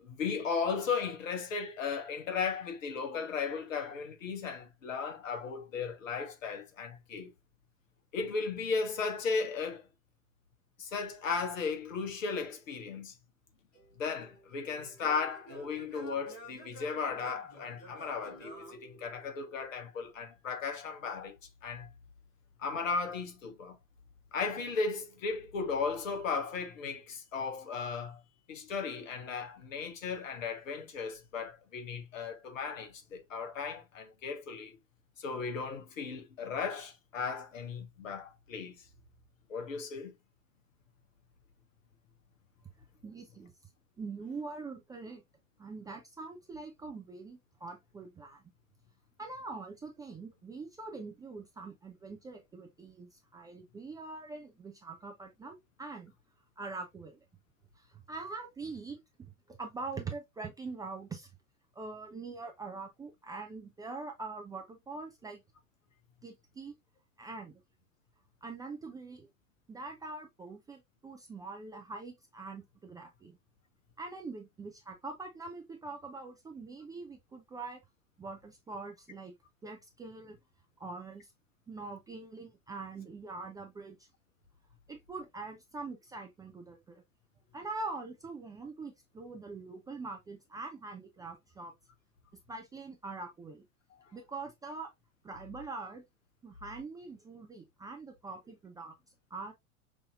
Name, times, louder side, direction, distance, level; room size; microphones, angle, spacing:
voice 1, 0.0-7.3 8.1-9.9 10.8-13.1 14.0-21.3 21.6-21.9 22.6-23.8 24.3-28.2 28.5-34.8 35.2-38.8 39.5-40.1, left 5 dB, 70° left, 1.1 m, -36 dB
Singing / Plucked string instrument, 13.7-19.6, right 1 dB, 50° left, 2.7 m, -51 dB
voice 2, 43.0-43.5 44.0-45.2 45.6-48.4 49.2-56.1 56.6-57.2 57.7-61.3 61.7-65.4 66.2-66.8 67.2-67.6 68.4-69.3 69.7-73.4 74.0-77.8 78.2-79.3 79.6-80.4 80.8-81.3 81.7-84.1 84.9-87.0 87.5-91.7 92.5-93.6 94.1-94.9 95.2-96.0 96.4-99.0 99.3-99.5, right 3 dB, 10° right, 0.4 m, -43 dB
5.7 x 2.7 x 2.3 m
figure-of-eight pair, 80°, 40 cm